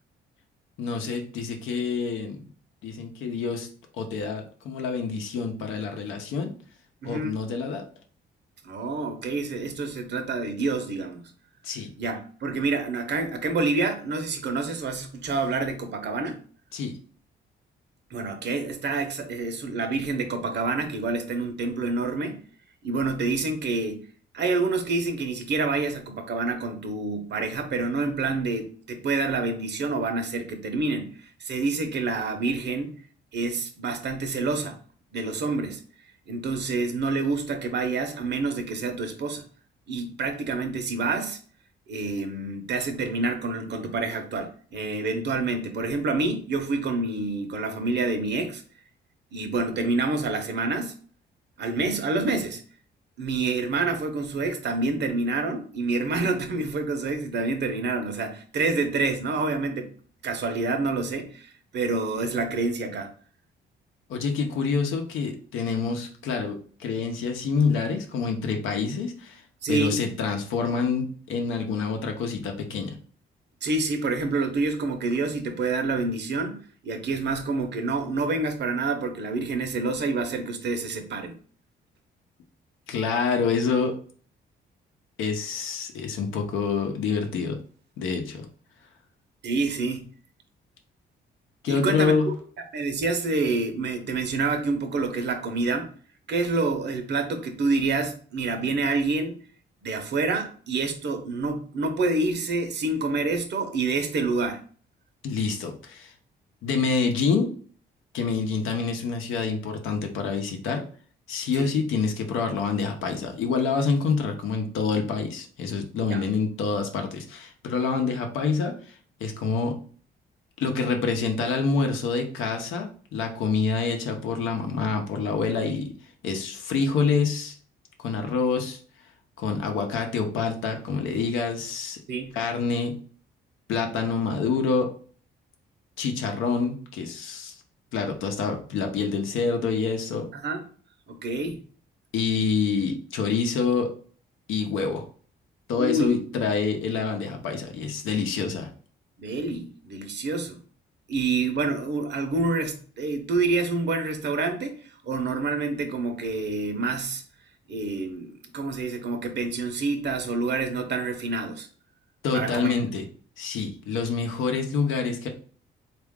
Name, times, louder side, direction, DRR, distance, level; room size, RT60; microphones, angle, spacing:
voice 1, 0.8-2.4 2.8-3.7 4.0-6.5 7.0-7.9 11.6-11.9 16.7-17.0 64.1-69.4 69.7-73.0 82.9-84.0 85.2-87.6 88.0-88.5 91.6-92.3 105.2-106.1 106.6-107.5 108.1-110.9 111.3-119.8 120.6-125.9 126.2-127.5 128.0-128.8 129.4-132.0 132.3-133.0 133.7-134.9 136.0-137.6 137.9-140.3 142.1-143.9 144.5-145.1 145.7-148.7 162.2-163.0 163.4-165.3, left 5 dB, 85° left, 4 dB, 0.8 m, -27 dB
voice 2, 7.0-7.4 8.6-11.2 12.0-16.4 18.1-22.4 22.8-24.0 24.3-32.9 33.3-34.8 35.1-35.8 36.3-39.4 39.9-41.4 41.9-48.6 49.3-50.9 51.6-52.6 53.2-59.9 60.2-63.1 69.6-70.0 73.6-81.3 89.4-90.1 91.7-92.3 92.7-95.9 96.3-99.4 99.8-104.6 111.5-111.7 116.1-116.2 126.3-126.4 132.1-132.4 140.3-140.6 141.1-141.6 145.7-146.2 149.2-150.6 151.1-154.7 155.0-157.2 157.7-161.7 162.3-162.7, right 3 dB, 60° right, 6 dB, 0.8 m, -27 dB
3.5 x 2.5 x 3.6 m, 0.43 s
cardioid pair, 90°, 20 cm